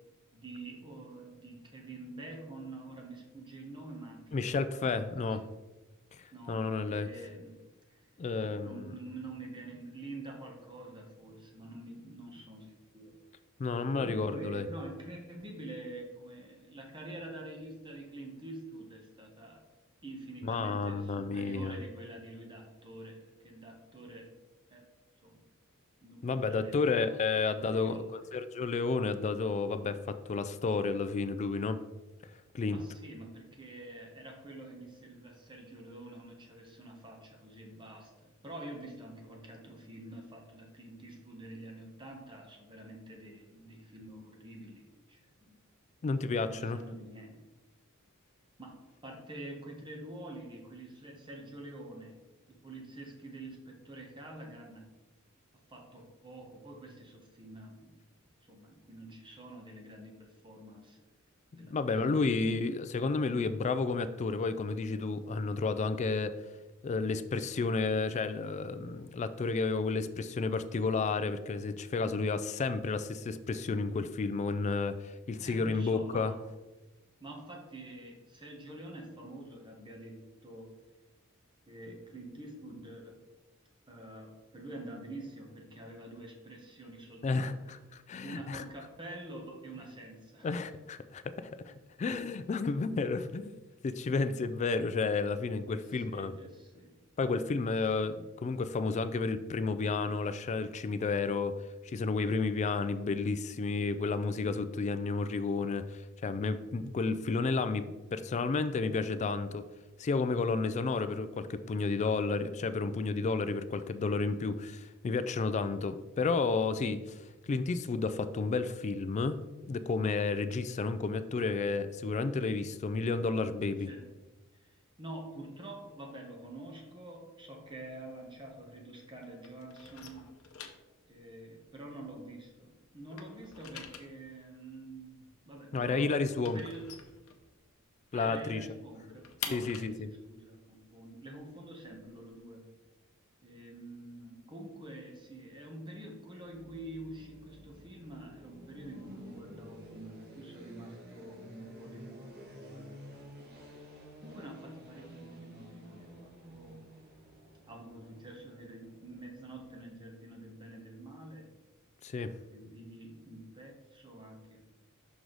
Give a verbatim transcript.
di, oh, di Kevin Bacon, ora mi sfugge il nome, ma anche Michel lui. Pfeff, no, no, no, No, non è lei. eh, non, Ehm, non- non mi viene Linda qualcosa forse, ma non, mi- non sono sicuro. no, non me la ricordo Comunque, lei. no, incredibile come la carriera da regista di Clint Eastwood è stata infinitamente Mamma mia. superiore di quella di lui da attore, perché da attore, eh, insomma, non Vabbè, potrei d'attore eh, ha dato con io. Sergio Leone, ha dato, vabbè, ha fatto la storia alla fine lui, no? Ma Clint. sì, ma perché era quello che gli serviva a Sergio Leone, uno ci avesse una faccia così e basta. Però io ho visto anche qualche altro film fatto da Clint Eastwood negli anni Ottanta, sono veramente dei, dei film orribili, cioè, Non ti non sanno di piacciono? niente. Ma a parte quei tre ruoli, quelli di Se- Sergio Leone, i polizieschi dell'ispettore Callaghan, ha fatto poco. Poi questi sono film, insomma, in cui non ci sono delle grandi performance Vabbè, ma dell'attore. lui, secondo me lui è bravo come attore, poi come dici tu, hanno trovato anche eh, l'espressione, cioè l- l'attore che aveva quell'espressione particolare, perché se ci fai caso lui ha sempre la stessa espressione in quel film, con eh, il Eh, sigaro lo in so, ma, bocca. ma infatti Sergio Leone è famoso che abbia detto che Clint Eastwood, eh, per lui andava benissimo perché aveva due espressioni soltanto, una col cappello e una senza. No, è vero. Se ci pensi è vero, cioè alla fine in quel Eh film, sì, eh sì. poi quel film eh, comunque è famoso anche per il primo piano, la scena del cimitero, ci sono quei primi piani bellissimi, quella musica sotto di Ennio Morricone, cioè a me quel filone là mi- personalmente mi piace tanto, sia come colonne sonore per qualche pugno di dollari, cioè per un pugno di dollari, per qualche dollaro in più, mi piacciono tanto, però sì. Clint Eastwood ha fatto un bel film d- come regista, non come attore, che sicuramente l'hai visto, Million Dollar Sì. Baby. No, purtroppo, vabbè, lo conosco, so che ha lanciato, credo, Scarlett Johansson, eh, però non l'ho visto. Non l'ho visto perché, mh, vabbè, No, era Hilary le, Swank, quelle... Ah, era Hilary l'attrice. Swank? Sì, No, sì, sì, sì, sì. scusa, confondo. Le confondo sempre loro due. Ehm, comunque, sì, è un periodo, quello in cui uscì questo film è un periodo in cui non guardavo film, per cui sono rimasto un po' deluso. Comunque ne ha fatti parecchi di film poi, ha fatto, ha avuto successo credo in Mezzanotte nel giardino del bene e del male, Sì. che vidi un pezzo anche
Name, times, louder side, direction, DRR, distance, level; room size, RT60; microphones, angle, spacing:
voice 1, 0.3-5.5 6.3-6.6 6.9-7.6 7.9-8.0 8.5-13.1 13.9-19.6 20.0-24.3 24.7-24.9 25.2-25.4 26.0-26.8 27.5-28.0 32.7-45.6 46.4-47.4 48.6-48.8 49.0-52.2 52.5-54.9 55.7-58.0 58.5-61.0 61.5-62.4 75.4-76.4 77.2-80.7 81.7-83.2 83.9-87.6 88.2-90.5 95.7-96.9 97.6-97.7 123.8-124.1 124.6-124.7 125.0-130.3 131.1-136.9 138.1-142.6 143.4-153.6 154.2-156.8 157.7-161.5 162.5-164.6, right 1 dB, 20° right, 1 dB, 1.2 m, -47 dB
voice 2, 4.3-5.4 6.1-7.1 8.2-8.8 13.6-14.7 20.4-21.8 26.2-31.8 32.5-32.8 46.0-46.8 61.6-66.3 66.8-76.3 87.2-88.6 90.4-91.7 92.0-93.6 93.8-96.3 97.2-109.7 110.0-119.4 119.6-123.9 135.7-136.6 138.1-138.7 139.5-140.1 162.0-162.3, left 4 dB, 35° left, 12 dB, 0.3 m, -31 dB
sound 1, 127.7-129.1 129.4-132.6 132.9-137.9 138.2-138.3 138.6-142.4, left 8 dB, 70° left, 0.7 m, -47 dB
sound 2, 146.3-160.2, equal, 50° right, 1.1 m, -52 dB
6.2 x 4.7 x 3.9 m, 1.1 s
head